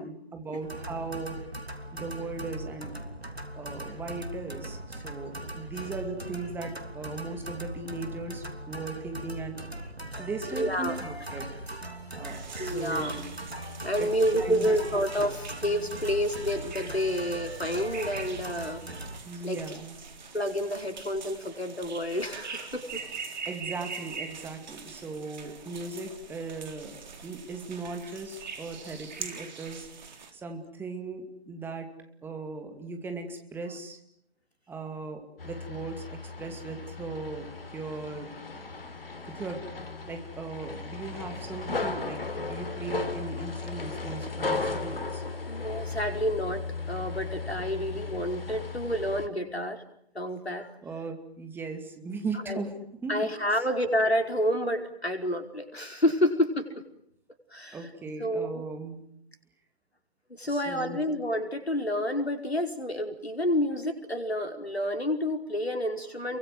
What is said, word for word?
about how the world is and uh, why it is. So these are the things that uh, most of the teenagers were thinking, and they still think Yeah, about it. Uh, yeah. so And it's music is kind a of sort of safe place that, that they find and uh, like yeah, plug in the headphones and forget the world. exactly, exactly. So music uh, is not just a therapy; it is something that uh, you can express uh, with words, express with uh, your with your like uh do you have something like do you play any instruments musical instruments? No, sadly not. Uh, but I really wanted to learn guitar long back. Uh yes, me I, too. I have a guitar at home, but I do not play. Okay, so um So I so always wanted to learn, but yes, m- even music, uh, lear- learning to play an instrument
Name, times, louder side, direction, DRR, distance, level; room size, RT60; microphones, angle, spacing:
voice 1, 0.0-1.4 1.9-2.9 3.5-9.6 10.2-11.5 12.1-13.2 14.0-14.1 14.4-15.0 19.2-20.0 23.5-29.9 30.3-31.9 32.2-34.0 34.7-38.3 39.3-39.6 40.1-45.2 50.8-53.2 53.5-53.7 57.7-59.0 60.5-61.0, right 3 dB, 5° right, 5 dB, 2.4 m, -38 dB
sound 1, 0.6-19.2, right 1 dB, 85° right, 3.2 m, -39 dB
voice 2, 10.5-11.0 12.6-13.2 13.8-18.8 19.4-19.8 20.3-22.8 45.5-49.8 50.1-50.7 52.5-52.6 53.1-56.6 57.5-57.8 58.2-58.6 60.3-66.4, equal, 85° left, 6 dB, 4.9 m, -29 dB
sound 2, 12.2-30.3, right 5 dB, 45° right, 4.2 m, -43 dB
sound 3, 35.4-49.3, left 3 dB, 65° left, 3.6 m, -36 dB
29.5 x 23.5 x 7.9 m, 0.72 s
figure-of-eight pair, 135°, 31 cm